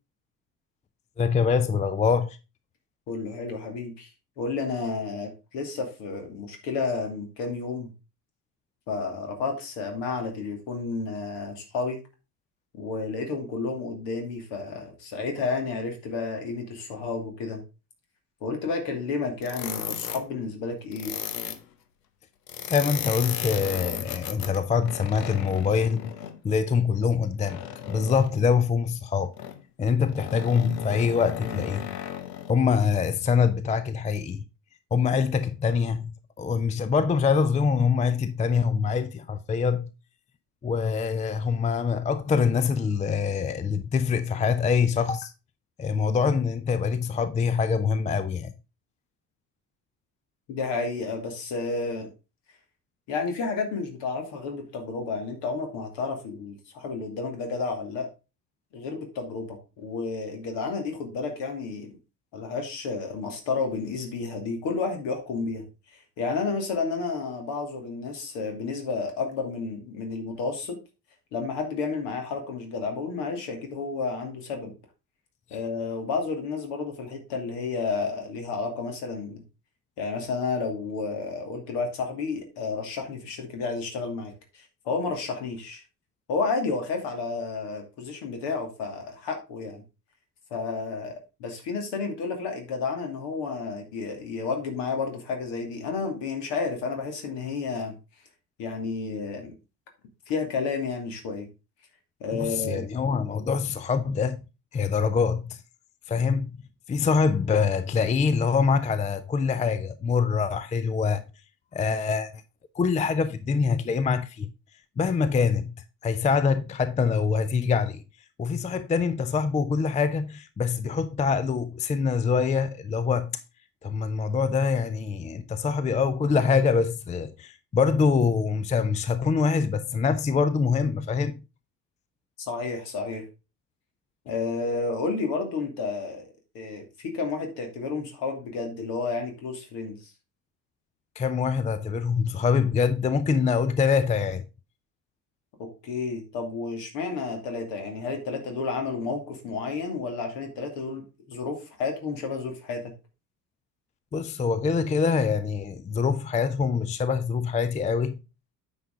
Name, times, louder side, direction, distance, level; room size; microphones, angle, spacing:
voice 1, 1.2-2.4 22.6-26.1 26.4-29.3 29.8-31.9 32.5-34.4 34.9-36.1 36.4-39.9 40.6-45.3 45.8-48.5 102.3-104.4 104.7-105.6 106.1-106.5 106.9-111.2 111.7-112.3 112.7-114.5 115.0-115.7 116.0-118.0 118.4-123.4 123.8-131.4 141.2-144.4 154.1-158.2, left 5 dB, 15° left, 0.5 m, -24 dB
voice 2, 3.1-4.1 4.4-7.9 8.9-12.0 12.7-17.6 18.4-21.1 50.5-52.1 53.1-58.1 58.7-62.0 62.3-65.6 66.2-70.8 71.3-74.7 75.5-79.4 80.0-85.8 86.3-89.8 90.5-97.9 98.6-99.5 100.3-101.5 102.2-102.8 132.5-133.2 134.3-136.3 136.5-140.1 145.6-152.9, left 4 dB, 55° left, 2.5 m, -31 dB
sound 1, 19.4-20.3 20.9-21.6 22.5-26.4 27.4-28.4 29.4-29.6 30.1-32.5, left 10 dB, 75° left, 0.8 m, -35 dB
9.3 x 5.5 x 3.8 m
figure-of-eight pair, 55°, 49 cm